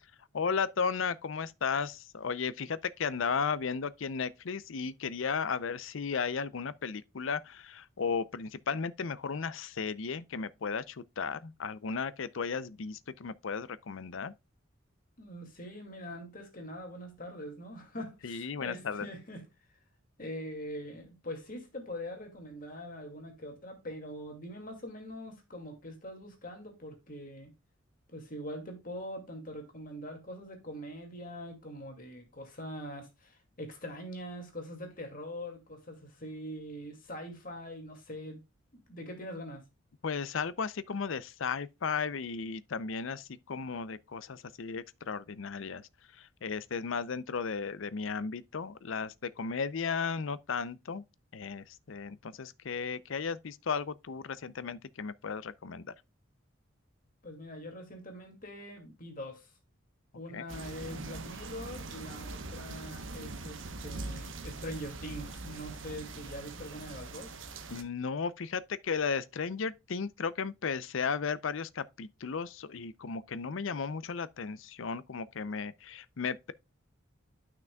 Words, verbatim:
Hola Tona, ¿cómo estás? Oye, fíjate que andaba viendo aquí en Netflix y quería a ver si hay alguna película o principalmente mejor una serie que me pueda chutar, alguna que tú hayas visto y que me puedas recomendar. Mm, Sí, mira, antes que nada, buenas tardes, ¿no? Sí, buenas tardes. Este, eh, pues sí, sí te podría recomendar alguna que otra, pero dime más o menos como qué estás buscando, porque pues igual te puedo tanto recomendar cosas de comedia como de cosas extrañas, cosas de terror, cosas así, sci-fi, no sé, ¿de qué tienes ganas? Pues algo así como de sci-fi y también así como de cosas así extraordinarias. Este es más dentro de, de mi ámbito. Las de comedia no tanto. Este, entonces, que, que hayas visto algo tú recientemente y que me puedas recomendar. Pues mira, yo recientemente vi dos. ¿Ok? Una es Black Mirror y la otra es este, Stranger Things. No sé si ya viste alguna de las dos. No, fíjate que la de Stranger Things creo que empecé a ver varios capítulos y como que no me llamó mucho la atención, como que me, me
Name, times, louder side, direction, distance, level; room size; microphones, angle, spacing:
voice 1, 0.3-14.3 18.2-19.1 40.0-45.9 46.2-51.0 51.3-55.9 60.3-60.4 67.7-76.5, left 5 dB, 70° left, 0.5 m, -35 dB
voice 2, 15.2-19.5 20.2-27.5 28.1-38.4 38.9-39.6 57.2-59.5 60.1-67.3, equal, 40° left, 2.3 m, -43 dB
sound 1, 60.5-67.8, right 3 dB, 65° right, 1.0 m, -42 dB
11.5 x 6.0 x 2.3 m
head